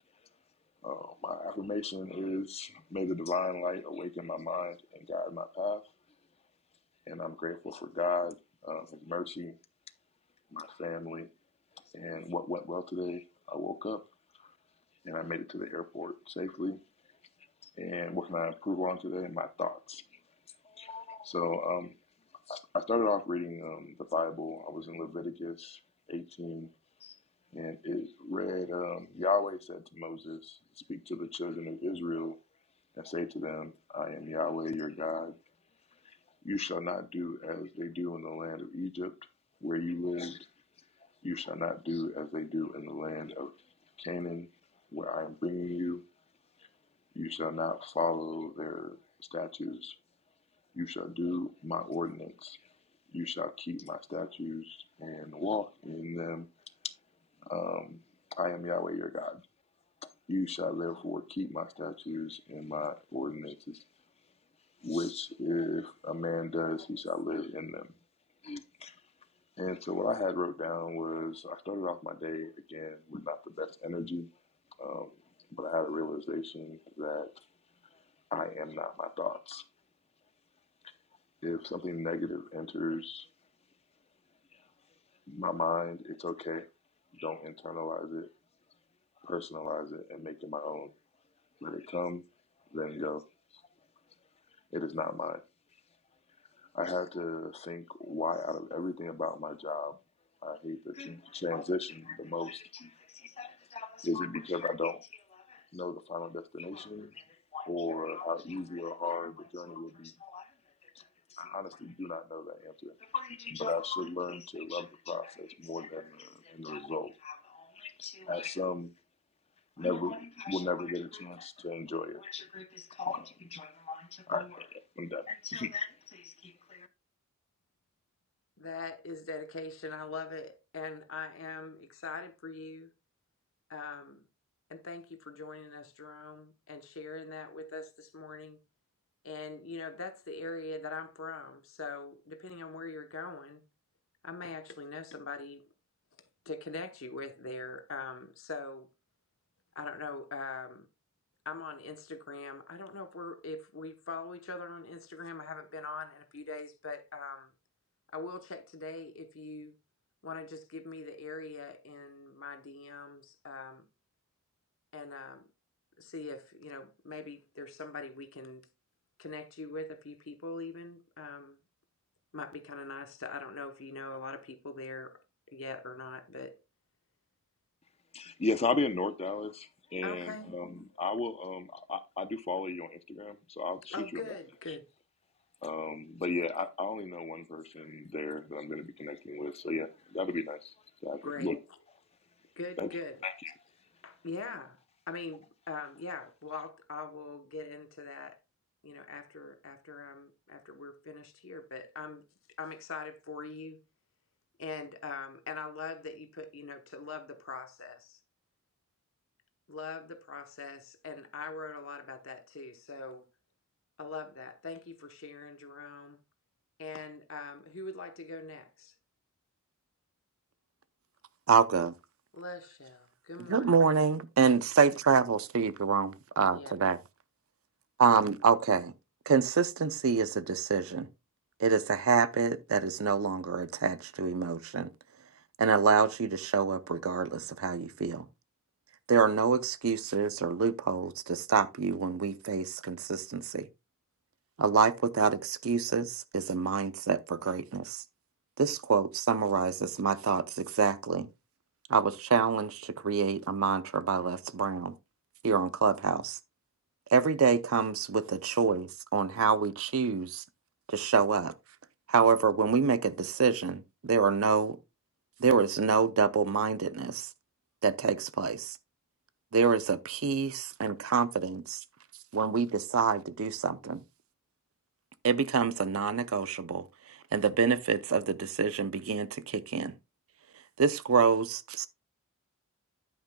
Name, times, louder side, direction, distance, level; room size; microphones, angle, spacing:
voice 1, 0.8-5.8 7.1-8.4 8.6-9.6 10.5-11.3 11.9-14.0 15.0-16.8 17.6-20.0 20.6-21.9 22.5-25.8 26.1-26.7 27.0-27.1 27.5-30.6 30.9-32.4 33.0-35.3 36.4-39.1 39.6-40.5 41.2-43.5 44.0-44.5 44.9-46.0 47.1-49.0 49.3-49.9 50.7-52.6 53.1-56.5 57.4-58.0 58.3-59.4 60.3-63.8 64.8-67.9 68.4-69.0 69.6-74.3 74.8-75.1 75.5-77.3 78.3-79.6 81.4-83.3 85.3-86.7 87.1-88.3 89.2-90.9 91.6-92.2 92.7-93.2 94.7-95.4 96.7-100.0 100.4-107.3 107.5-110.5 111.0-111.1 111.3-118.9 119.8-126.9 178.1-184.2 185.6-190.7 191.0-191.6 192.8-192.9 193.2-193.5, left 3 dB, 30° left, 0.7 m, -36 dB
voice 2, 128.6-132.9 133.7-134.2 134.7-138.6 139.2-143.6 144.2-145.7 146.5-148.9 149.7-150.9 151.4-157.5 158.1-159.8 160.2-163.9 164.9-165.5 166.0-168.7 169.2-171.6 172.3-175.2 175.5-176.6 180.0-180.6 183.9-184.9 191.2-191.5 192.6-193.2 194.0-194.8 195.1-198.4 198.8-202.2 202.6-203.8 204.6-208.2 209.7-213.3 214.0-216.2 216.8-218.9 222.3-223.7 224.8-225.0 226.5-226.7, left 4 dB, 70° left, 1.0 m, -42 dB
voice 3, 221.5-221.9 223.5-227.0 228.0-228.9 229.3-231.1 231.6-234.9 235.6-238.3 239.1-243.7 244.6-248.0 248.6-251.3 251.9-254.9 255.4-256.4 257.1-260.4 260.9-261.5 262.1-264.8 265.4-267.3 267.8-268.8 269.5-271.8 272.3-274.0 275.2-276.8 277.3-279.9 280.8-281.9, right 5 dB, 85° right, 0.6 m, -26 dB
10.0 x 8.9 x 2.3 m
head